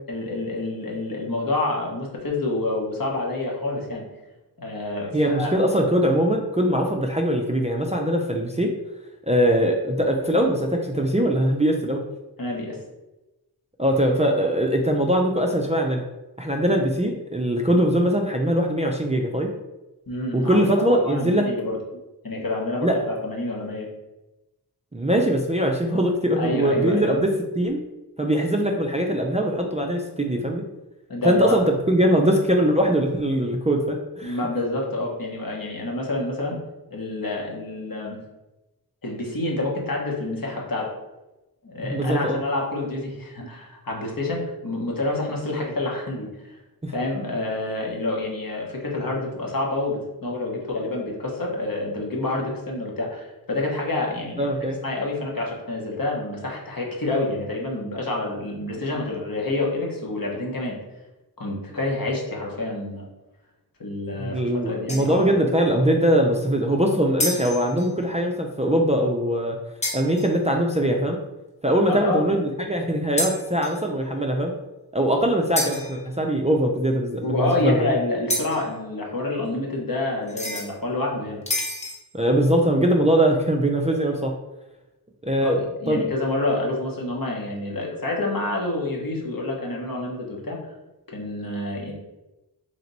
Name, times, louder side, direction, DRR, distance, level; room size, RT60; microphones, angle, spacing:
voice 1, 0.1-4.0 4.6-5.5 12.4-12.8 20.1-21.8 22.2-23.9 26.3-27.2 31.1-31.6 34.2-36.6 36.9-38.2 39.0-40.9 41.6-46.5 46.9-54.5 54.8-60.7 61.4-63.1 63.8-65.3 71.9-72.3 77.2-81.4 85.4-90.6 91.1-91.9, left 2 dB, 55° left, -2 dB, 1.2 m, -28 dB
voice 2, 5.1-8.7 9.3-12.0 13.8-16.0 16.4-19.5 20.3-21.5 22.8-23.0 24.9-27.8 28.2-30.6 31.2-34.4 41.9-42.4 46.8-46.9 54.4-54.8 64.2-69.6 69.9-71.2 71.6-74.5 74.9-77.9 82.1-84.3 85.2-85.6 85.9-86.0, right 1 dB, 15° right, 1 dB, 0.4 m, -21 dB
sound 1, 64.9-65.3 67.2-67.9 69.8-70.4 73.2-73.9 75.5-76.0 78.3-78.7 80.3-80.7 81.5-82.1, left 1 dB, 15° left, 0.9 m, -29 dB
3.3 x 2.9 x 4.0 m, 1.0 s
wide cardioid pair, 45°, 40 cm